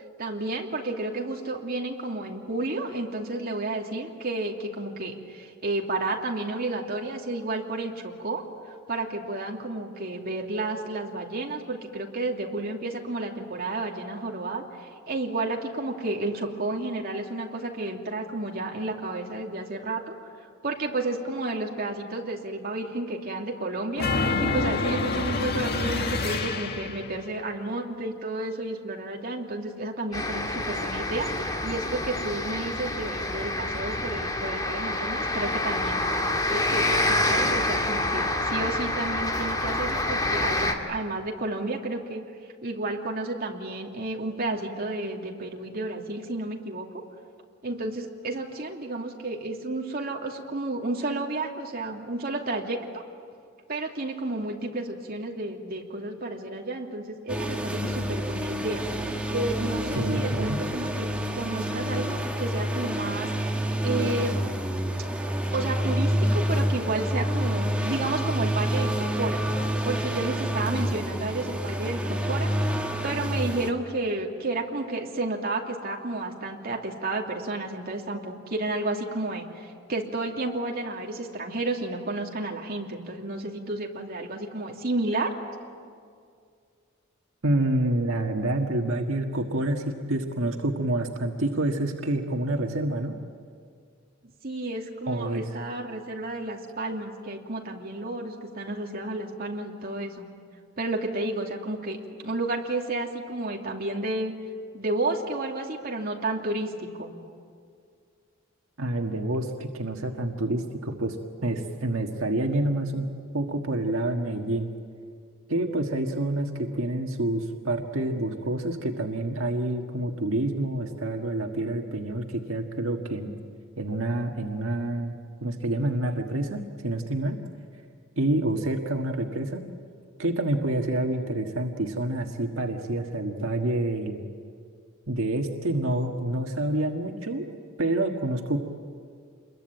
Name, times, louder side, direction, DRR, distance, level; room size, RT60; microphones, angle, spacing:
voice 1, 0.2-8.4 8.9-20.1 20.6-36.0 36.5-42.2 42.6-47.0 47.6-53.0 53.7-58.8 59.3-61.1 61.3-63.3 63.8-64.4 65.5-69.4 69.8-72.5 73.0-85.3 94.4-100.3 100.8-102.0 102.2-104.3 104.7-107.1, right 2 dB, 45° right, 0 dB, 2.8 m, -31 dB
Chime of Doom, 24.0-27.2, left 3 dB, 50° left, 1.6 m, -27 dB
sound 1, 30.1-40.7, left 1 dB, 20° left, 2.2 m, -27 dB
sound 2, 57.3-73.7, equal, 5° right, 1.8 m, -28 dB
voice 2, 60.0-60.6 87.4-93.2 95.1-95.4 108.8-111.2 111.4-113.1 113.3-114.7 115.5-123.3 123.8-125.2 125.4-127.4 128.2-129.6 130.2-134.2 135.1-137.5 137.8-138.6, right 1 dB, 85° right, 2 dB, 1.7 m, -28 dB
28.0 x 22.5 x 9.1 m, 2.2 s
head